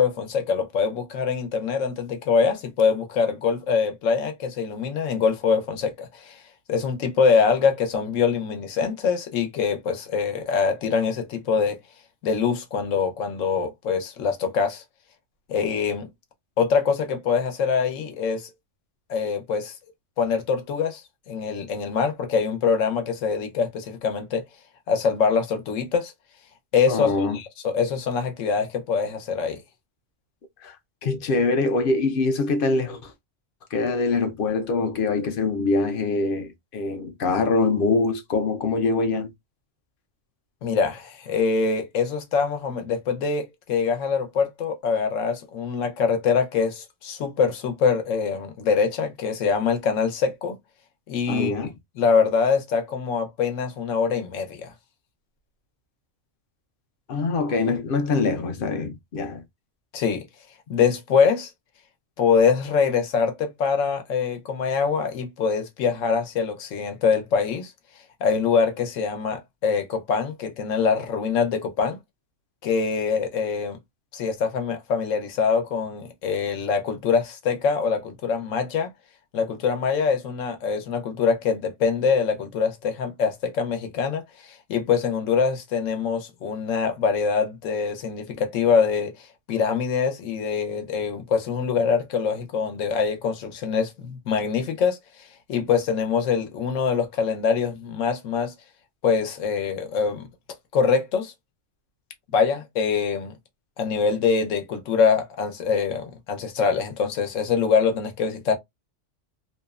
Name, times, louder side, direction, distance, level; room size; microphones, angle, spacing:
voice 1, 0.0-6.4 6.7-11.8 12.2-14.8 15.5-16.1 16.6-18.5 19.1-19.7 20.2-21.0 21.3-24.4 24.9-26.1 26.7-29.6 40.6-50.6 51.1-51.5 52.0-54.7 59.9-60.2 60.7-61.5 62.2-67.7 68.2-72.0 72.6-73.8 74.1-78.9 79.3-89.2 89.5-98.5 99.0-100.3 100.7-101.3 102.3-103.4 103.8-108.5, left 5 dB, 85° left, 1.0 m, -24 dB
voice 2, 26.9-27.4 30.6-30.8 31.0-33.1 33.7-39.3 51.3-51.7 57.1-59.4, left 3 dB, 60° left, 0.6 m, -24 dB
2.9 x 2.0 x 2.2 m
omnidirectional pair, 1.3 m